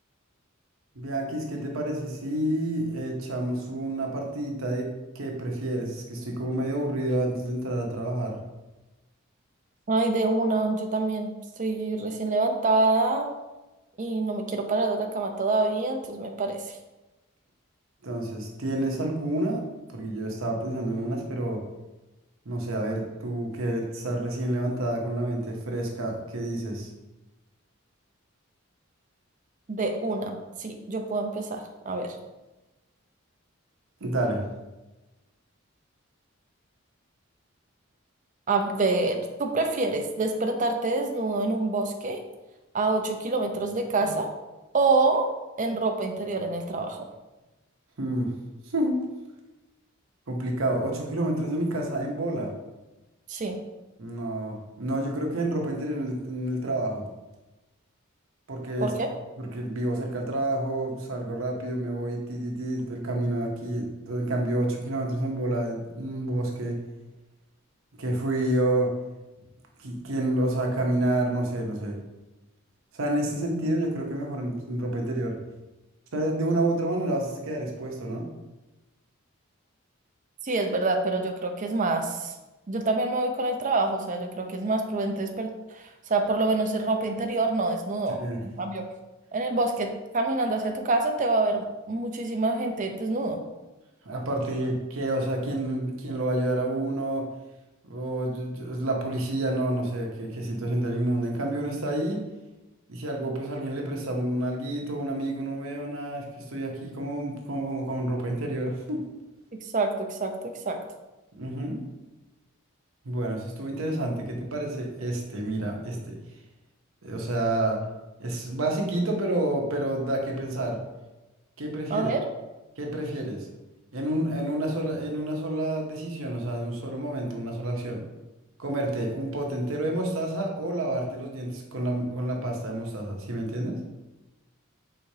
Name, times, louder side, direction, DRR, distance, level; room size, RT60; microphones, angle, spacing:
voice 1, 0.9-4.9 5.1-8.4 18.0-21.6 22.4-26.9 34.0-34.4 44.0-44.1 48.0-48.3 48.7-49.0 50.3-52.5 54.0-57.1 58.5-58.9 59.4-66.8 68.0-69.0 69.8-72.0 72.9-75.4 76.1-78.3 88.1-88.4 94.0-97.3 97.8-102.3 102.9-109.1 111.3-111.8 113.0-116.2 117.0-117.8 118.2-120.8 121.6-122.1 122.8-123.5 123.9-128.1 128.6-133.8, right 1 dB, 80° right, 1 dB, 0.9 m, -29 dB
voice 2, 9.9-11.3 11.6-13.3 14.0-16.8 29.7-32.2 38.5-42.2 42.7-44.3 44.7-45.3 45.6-47.1 53.3-53.6 58.8-59.1 80.4-82.3 82.7-88.8 89.3-93.4 109.7-110.8 121.9-122.3, right 3 dB, 35° right, 4 dB, 0.5 m, -26 dB
4.7 x 3.9 x 2.8 m, 1.1 s
head